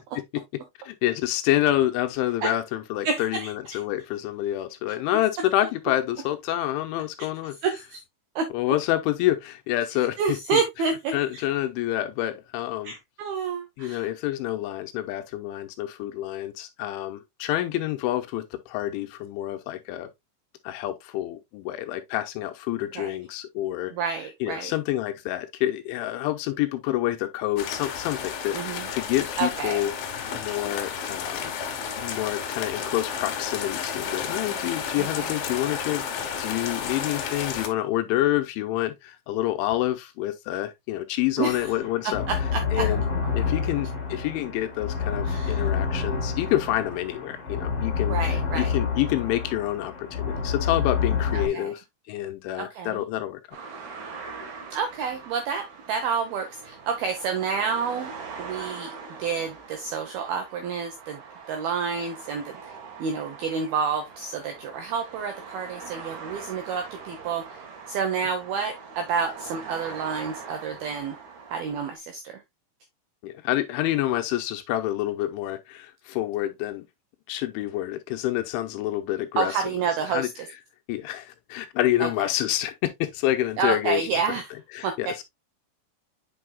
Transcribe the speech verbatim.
Yeah, just stand out outside of the bathroom for like thirty minutes and wait for somebody else. Be like, "No, it's been occupied this whole time. I don't know what's going on." Well, what's up with you? Yeah, so trying trying to do that, but um, you know, if there's no lines, no bathroom lines, no food lines, um, try and get involved with the party from more of like a a helpful way, like passing out food or Right, drinks, or right, you know, right. something like that. Ki- Uh, help some people put away their coats, some something to Mhm. to get Okay. people more um, more kind of in close proximity to you. Be like, "Hey, do you, do you have a drink? Do you want a drink? Do you need anything? Do you want an hors d'oeuvre? You want a little olive with uh, you know cheese on it? What, what's up?" And if you can if you can get those kind of interactions, you can find them anywhere. You know, you can Right, you right. can you can make your own opportunities. So it's all about being Okay, creative, and uh, that'll okay. that'll work out. Okay, well that that all works. Okay, so now we did the social awkwardness, the the lines, and the you know get involved so that you're a helper at the party, so you have a reason to go up to people. So now, what about some other lines other than "How do you know my sister"? Yeah. How do how do you know my sister's probably a little bit more forward than should be worded? Because then it sounds a little bit Oh, how do aggressive. you know It's the like, how do hostess? yeah. How do you know my Okay, sister? It's like an okay, interrogation yeah, type thing. okay. Yes.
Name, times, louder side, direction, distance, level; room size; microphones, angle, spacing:
voice 1, 0.8-7.6 8.5-10.6 11.1-12.9 13.8-20.1 20.6-23.9 24.4-29.9 30.3-31.5 32.0-42.3 42.7-43.0 43.3-48.2 48.5-53.6 73.2-76.9 77.3-79.6 80.0-80.3 80.9-84.1 84.5-85.2, left 14 dB, 85° left, 3.0 m, -28 dB
voice 2, 3.0-3.8 7.6-8.0 8.4-8.5 10.2-11.4 12.8-14.1 23.0-23.1 23.9-24.7 28.5-28.9 29.4-29.8 35.0-35.3 41.4-41.6 42.0-42.9 45.3-45.7 48.1-48.7 51.3-51.7 52.6-53.0 54.7-58.1 58.4-58.9 59.2-61.2 61.5-62.7 63.0-67.6 67.9-71.2 71.5-72.4 79.4-80.3 82.0-82.1 83.6-84.5 84.8-85.2, right 6 dB, 80° right, 2.2 m, -29 dB
sound 1, 27.6-37.7, left 7 dB, 65° left, 2.5 m, -32 dB
sound 2, 41.5-51.5, left 6 dB, 45° left, 2.0 m, -28 dB
sound 3, 53.5-72.0, right 5 dB, 65° right, 2.0 m, -42 dB
8.5 x 5.6 x 2.3 m
omnidirectional pair, 5.6 m